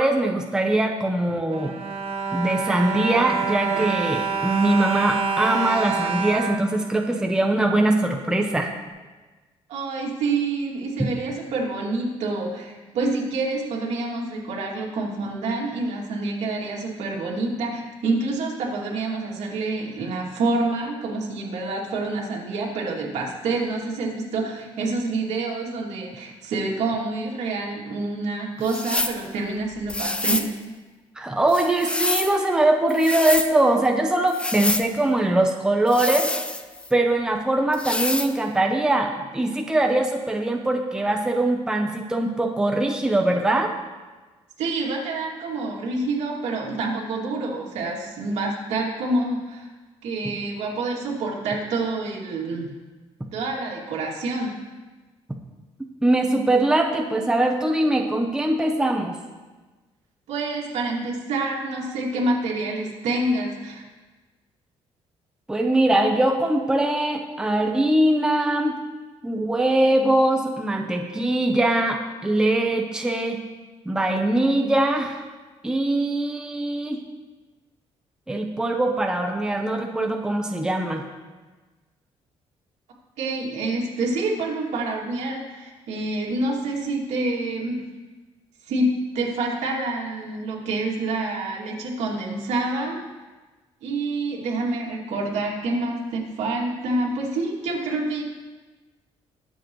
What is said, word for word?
Me gustaría como de sandía, ya que mi mamá ama las sandías, entonces creo que sería una buena sorpresa. Ay, sí, y se vería súper bonito. Pues si quieres podríamos decorarlo con fondant y la sandía quedaría súper bonita. Incluso hasta podríamos hacerle la forma como si en verdad fuera una sandía, pero de pastel. No sé si has visto esos videos donde se ve como muy real una cosa, pero termina siendo pastel. Oye, sí, no se me había ocurrido eso. O sea, yo solo pensé como en los colores, pero en la forma también me encantaría. Y sí quedaría súper bien porque va a ser un pancito un poco rígido, ¿verdad? Sí, va a quedar como rígido, pero tampoco duro. O sea, s- va a estar como que va a poder soportar todo el, toda la decoración. Me superlate, pues a ver, tú dime, ¿con qué empezamos? Pues para empezar, no sé qué materiales tengas. Pues mira, yo compré harina, huevos, mantequilla, leche, vainilla y el polvo para hornear, no recuerdo cómo se llama. Ok, este sí, polvo para hornear. Eh, no sé si te, si te falta la- lo que es la leche condensada. Y déjame recordar qué más te falta. Pues sí, yo creo que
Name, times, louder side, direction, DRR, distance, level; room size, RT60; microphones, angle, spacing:
voice 1, 0.0-1.8 2.3-8.7 11.0-11.1 31.2-36.3 36.9-43.7 56.0-59.2 65.5-68.8 69.2-73.4 73.9-75.2 75.6-77.0 78.3-81.0, right 1 dB, 5° right, 2 dB, 0.9 m, -22 dB
Bowed string instrument, 1.3-7.5 8.2-8.3 8.6-8.7, right 5 dB, 60° right, 1.3 m, -27 dB
voice 2, 9.7-30.5 44.6-49.7 50.0-52.7 53.3-54.5 60.3-63.8 83.2-87.8 88.7-93.0 93.8-98.2, right 2 dB, 80° right, -2 dB, 2.7 m, -27 dB
sound 1, 28.6-29.2 29.9-30.5 31.5-32.4 32.9-33.5 34.3-34.9 35.9-36.9 37.7-38.3, left 2 dB, 10° left, 0.5 m, -27 dB
22.0 x 7.6 x 3.2 m, 1.3 s
cardioid pair, 155°, 11 cm